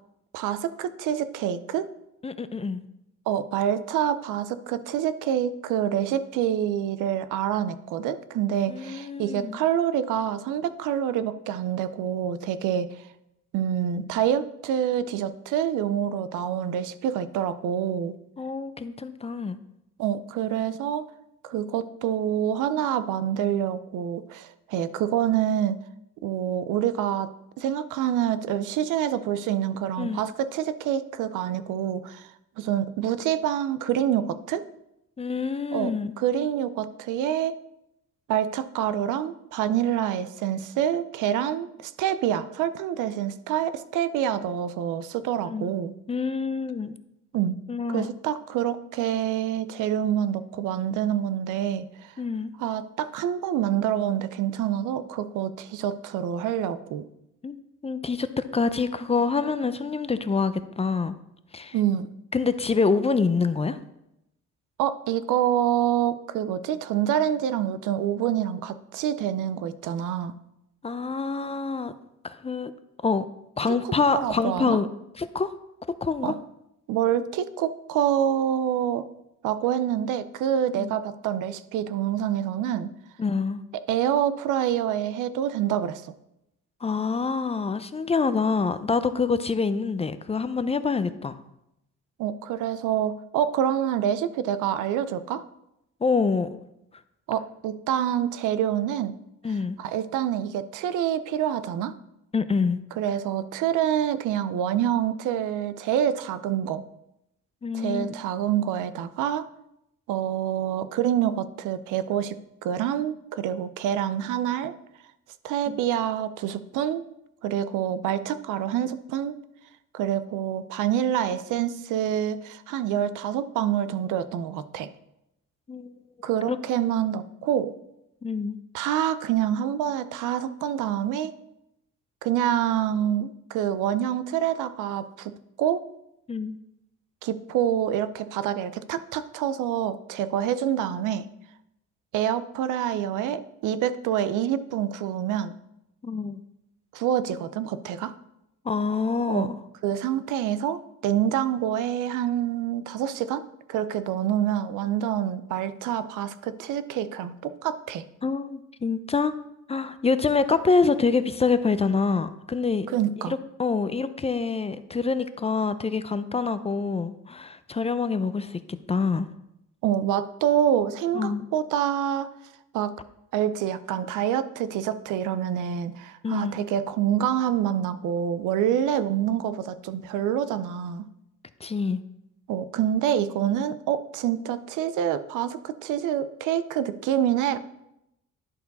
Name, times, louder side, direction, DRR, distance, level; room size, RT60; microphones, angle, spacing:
voice 1, 0.3-1.9 3.3-13.1 13.5-18.2 20.0-21.1 21.4-25.8 26.2-27.3 27.6-32.3 32.6-34.6 35.7-35.9 36.2-37.6 38.3-45.9 47.3-47.6 47.9-52.1 52.6-57.0 61.7-62.1 64.8-70.4 74.1-74.8 76.2-76.4 76.9-79.1 79.4-82.9 83.7-86.1 92.2-95.4 97.3-99.2 99.8-101.9 103.0-106.8 107.7-109.5 110.1-112.3 112.6-114.7 115.4-117.0 117.4-119.3 119.9-124.9 126.2-127.7 128.7-131.3 132.2-135.3 135.6-135.9 137.2-141.3 142.1-145.5 146.9-148.1 149.3-149.5 149.8-153.4 153.7-158.1 162.9-163.3 169.8-172.3 172.7-172.9 173.3-181.1 182.5-187.6, right 10 dB, 85° right, 13 dB, 0.5 m, -26 dB
voice 2, 2.2-2.8 8.7-9.6 18.4-19.6 30.0-30.2 35.2-36.1 45.5-45.7 46.1-47.0 47.7-48.1 52.2-52.5 57.4-57.6 57.8-61.2 61.5-61.8 62.3-63.8 70.8-71.9 72.2-72.7 73.0-73.3 73.6-74.9 75.2-75.5 76.0-76.3 80.8-80.9 83.2-83.6 86.8-91.4 96.0-96.6 99.4-99.8 102.3-102.8 107.6-108.1 115.7-115.8 125.7-125.9 126.5-126.6 128.2-128.6 136.3-136.6 146.0-146.4 148.6-149.6 158.2-159.4 159.7-162.9 163.6-168.6 168.9-169.3 171.1-171.5 176.2-176.6 181.6-182.0, left 4 dB, 20° left, 12 dB, 0.4 m, -26 dB
11.0 x 4.6 x 4.0 m, 0.84 s
cardioid pair, 90°, 30 cm